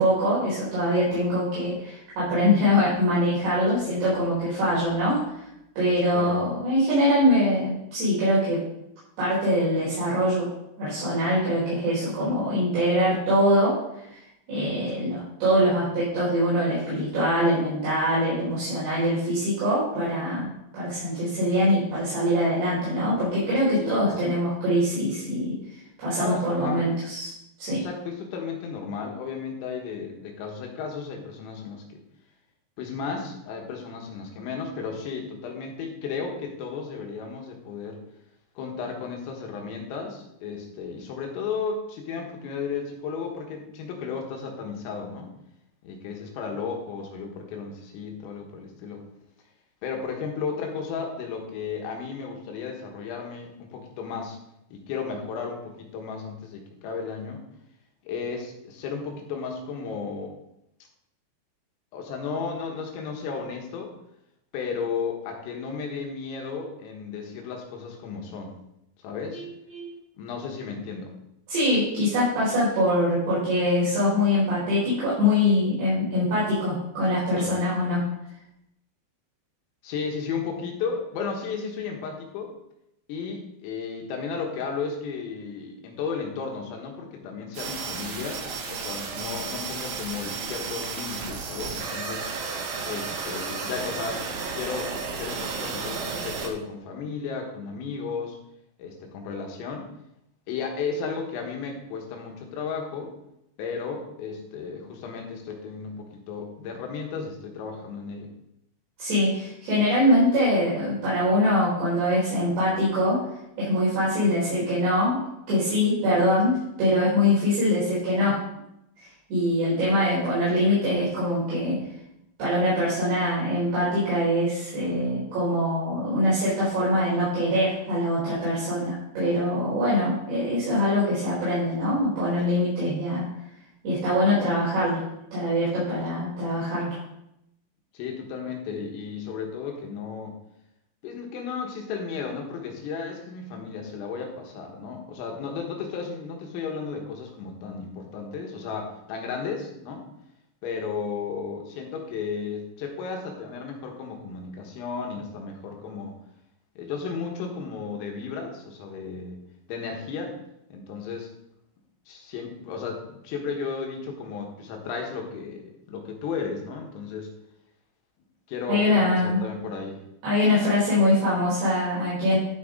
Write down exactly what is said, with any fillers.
poco, eso todavía tengo que aprender a manejarlo, siento como que fallo, ¿no? Pero en general me, sí, creo que parte del desarrollo personal, creo que es eso, como integrar todo, eh, lo- todos los aspectos de uno, el espiritual, el mental, el emocional y el físico, para, para sentirse bien y para salir adelante, ¿no? Porque creo que todos tenemos crisis y No, pasamos sí, por claro. momentos, sí. Exacto, es totalmente normal. Obviamente hay de, de casos, hay casos, hay personas en las que, pues más, hay personas en las que menos, pero sí, totalmente. Y creo que todos deberíamos de poder contar con estas herramientas, este, y sobre todo si tienen oportunidad de ir al psicólogo, porque siento que luego está satanizado, ¿no? Y que ese es para locos, o yo porque lo necesito, algo por el estilo. Pero, por ejemplo, otra cosa de lo que a mí me gustaría desarrollarme un poquito más y quiero mejorar un poquito más antes de que acabe el año, es ser un poquito más como, o sea, no, no, no es que no sea honesto, pero a que no me dé miedo en decir las cosas como son, ¿sabes? No sé si me entiendo. Sí, quizás pasa por porque sos muy empatético, muy em- empático con las personas, ¿o no? Sí, sí, sí, un poquito. Bueno, sí, sí soy empático y eh, también a lo que hablo es que en todo el entorno, o sea, no porque también sea mi familia, o sea, no, no pongo como el- ciertos límites, ¿sabes? Entonces, este, ya, o sea, quiero ser un poquito mejor en ese aspecto de con familia, con amigos, este, con relación. Y a- es algo que a mí me cuesta mucho trabajo, pero este, justamente estoy teniendo un poquito de herramientas y estoy trabajando en ello. Sí, generalmente eh, para uno cuando es empático es muy fácil decir que no, que sí, perdón, pero es muy difícil decir que no. Y el tema de poner límites es como que para una persona empática es eh, como una cierta forma de no querer a la otra persona. Pero bueno, eh, eso es algo que se aprende, ¿no? A poner límites ya. Y está bueno trabajarlo, estar abierto para trabajarlo. Sí, totalmente. Y sobre todo que no, pues, que no exista el miedo, ¿no? Por decir, ah, es que es mi familia, se la voy a pasar, ¿no? O sea, no, no no te estoy haciendo, no te estoy hablando de cosas como tan importantes, o sea, tan grandes, ¿no? Pero siento que se puede hasta tener mejor como comunicación y hasta mejor como eh, yo soy mucho como de vibras, o sea, de, de energía. Entonces, siempre, o sea, siempre yo he dicho como, pues atraes lo que, lo que tú eres, ¿no? Entonces, quiero, Hay quiero empezar una, también por ahí. hay una frase muy famosa aquí en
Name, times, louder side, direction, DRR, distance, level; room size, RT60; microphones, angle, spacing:
voice 1, 0.0-5.4 5.8-8.6 9.2-10.5 10.8-13.8 14.1-14.2 14.5-27.3 27.6-27.8 69.3-69.9 71.5-78.0 109.0-113.2 113.6-115.2 115.5-118.4 119.0-121.8 122.4-133.2 133.8-135.0 135.3-137.0 168.7-169.4 170.2-172.4, left 1 dB, 55° right, -9 dB, 5.6 m, -23 dB
voice 2, 6.1-6.5 23.8-24.1 26.2-26.8 27.7-32.0 32.8-38.0 38.6-45.3 45.8-49.0 49.8-54.4 54.7-57.4 58.1-60.3 61.9-63.9 64.5-68.6 69.0-69.4 70.2-71.2 77.3-77.5 79.8-82.5 83.1-92.2 92.9-94.2 94.5-98.4 98.8-99.9 100.5-103.1 103.6-108.3 137.9-140.4 141.0-150.1 150.6-156.2 156.8-159.4 159.7-160.4 160.7-161.3 162.1-167.3 168.5-170.0, left 5 dB, 90° left, 2 dB, 4.1 m, -34 dB
sound 1, 87.5-96.5, right 5 dB, 80° right, 1.8 m, -33 dB
12.5 x 6.9 x 3.8 m, 0.82 s
omnidirectional pair, 5.8 m